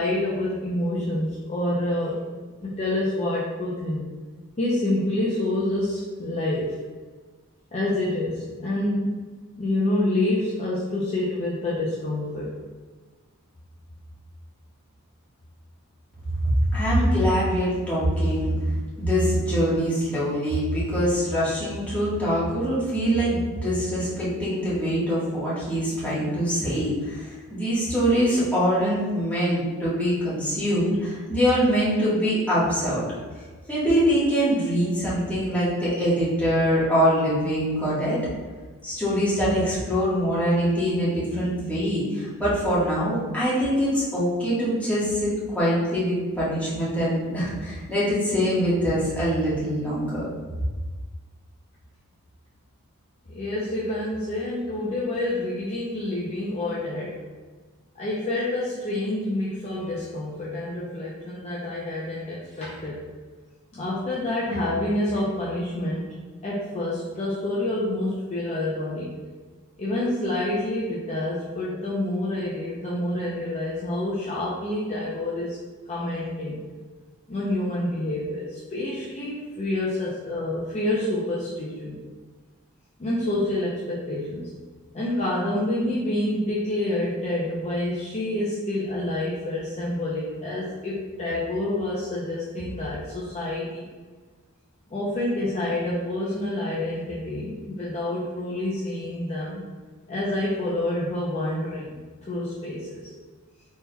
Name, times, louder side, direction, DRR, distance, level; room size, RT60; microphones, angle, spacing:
voice 1, 0.0-2.2 2.6-4.1 4.6-6.7 7.7-9.2 9.6-12.5 53.3-57.2 58.0-63.0 63.7-69.1 69.8-75.6 75.9-76.6 77.3-82.0 83.0-84.5 84.9-93.9 94.9-99.6 100.1-101.9 102.2-103.1, left 1 dB, 30° left, -7 dB, 0.5 m, -27 dB
voice 2, 16.7-18.5 19.0-33.0 33.7-38.2 38.8-50.2, equal, 5° left, -10 dB, 1.4 m, -23 dB
4.1 x 3.7 x 2.2 m, 1.4 s
head